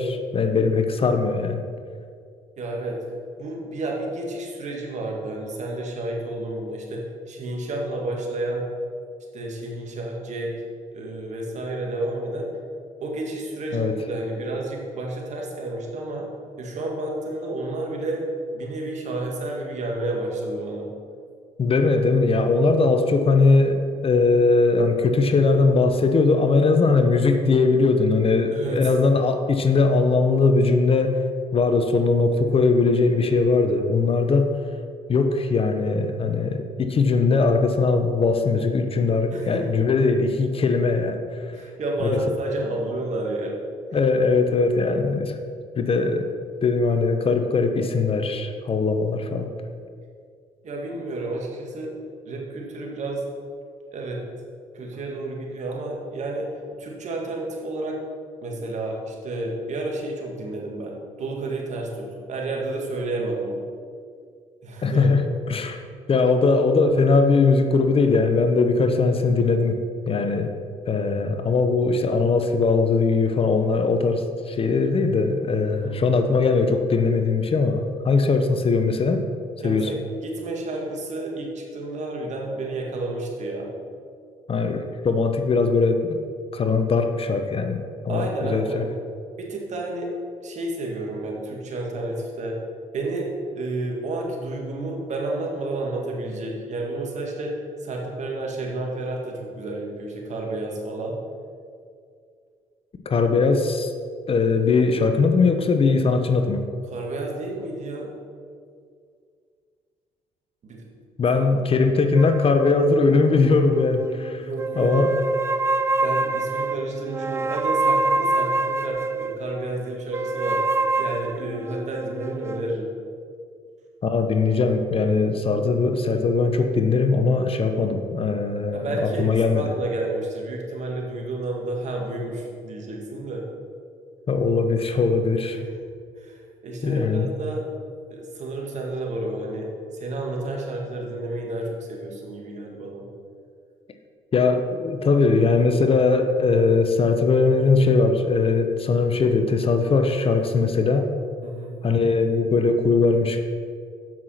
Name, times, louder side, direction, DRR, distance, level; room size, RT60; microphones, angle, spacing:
voice 1, 0.0-1.6 13.7-13.9 21.6-31.2 31.5-34.5 35.1-41.2 43.9-45.4 45.8-46.3 46.6-49.5 64.8-65.2 65.5-65.8 66.1-70.5 70.9-79.3 79.6-79.9 84.5-86.2 86.5-88.8 103.0-103.9 104.3-106.6 111.2-114.5 114.7-115.1 124.0-129.6 134.3-135.6 136.8-137.3 144.3-151.0 151.8-153.4, left 4 dB, 40° left, 7 dB, 0.9 m, -20 dB
voice 2, 2.6-3.0 3.4-8.6 9.3-10.5 10.9-12.5 13.0-16.3 16.6-18.2 18.5-20.9 28.5-28.9 39.3-39.7 41.5-43.5 50.6-51.9 52.3-53.2 53.9-54.2 54.7-56.5 56.8-58.0 58.4-63.6 64.6-65.1 75.7-76.0 78.1-78.4 79.6-83.7 88.1-88.9 89.4-90.1 90.4-92.6 92.9-101.2 106.9-108.1 110.6-110.9 111.3-111.4 114.4-114.9 116.0-120.6 121.0-122.9 128.7-133.5 135.5-135.6 136.2-137.6 138.1-143.1 151.4-151.8, right 2 dB, 55° right, -1 dB, 2.0 m, -31 dB
sound 1, 112.2-114.2 114.6-119.4 120.1-122.7, right 3 dB, 20° right, 0.4 m, -25 dB
7.6 x 5.9 x 5.8 m, 2.2 s
supercardioid pair, 70°, 14 cm